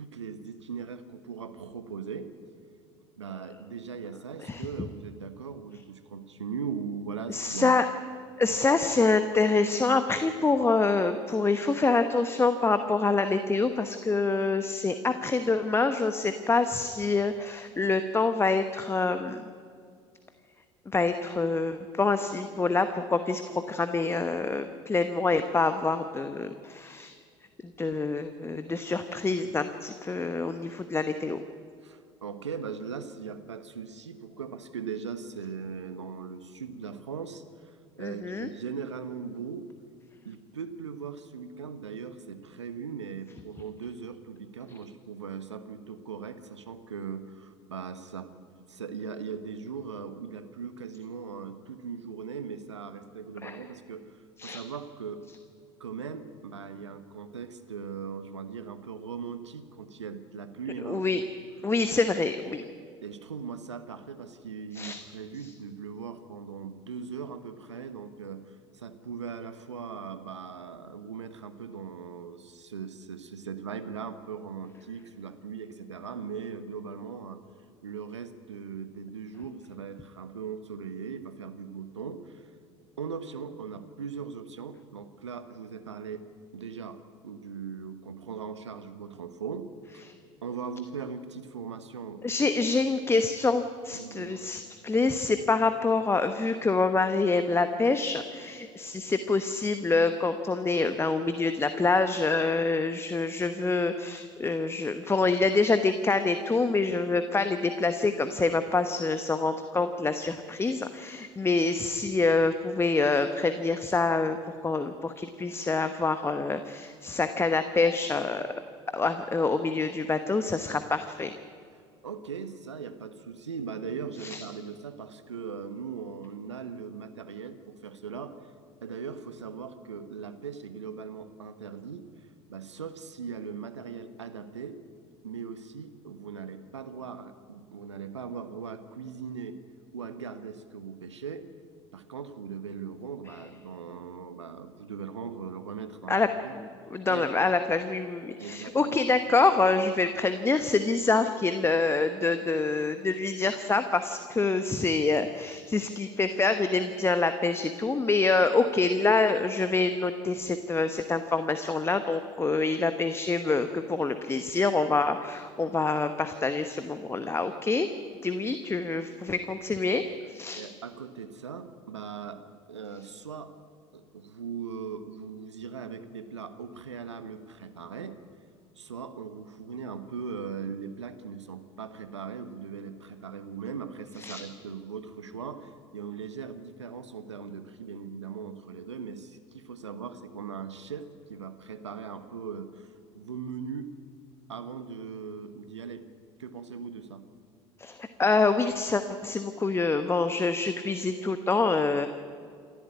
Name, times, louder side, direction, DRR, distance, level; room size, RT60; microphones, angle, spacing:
voice 1, 0.0-2.3 3.2-7.7 31.8-39.7 40.2-48.3 48.7-54.2 54.4-55.3 55.8-61.0 62.6-62.7 63.0-77.4 77.8-82.5 83.0-86.2 86.5-89.7 89.9-90.0 90.4-92.5 93.9-94.5 122.0-128.3 128.8-132.1 132.5-134.8 135.2-139.6 139.9-141.5 141.9-146.6 147.1-147.3 148.4-149.0 170.6-172.4 172.7-173.5 173.9-178.2 178.8-192.9 193.1-193.9 194.5-196.0 196.4-197.2, right 6 dB, 80° right, 11 dB, 1.2 m, -39 dB
voice 2, 7.3-7.9 8.4-19.4 20.9-27.2 27.6-31.4 38.0-38.5 53.4-53.6 54.4-54.6 60.8-61.2 61.6-62.6 64.7-65.0 65.4-65.5 90.1-90.2 92.2-114.4 114.6-118.5 118.9-121.3 124.2-124.4 146.1-146.3 146.9-167.9 168.2-170.7 184.2-184.4 197.8-202.1, left 3 dB, 15° left, 9 dB, 1.1 m, -26 dB
28.5 x 12.5 x 9.6 m, 2.2 s
figure-of-eight pair, 65°, 15 cm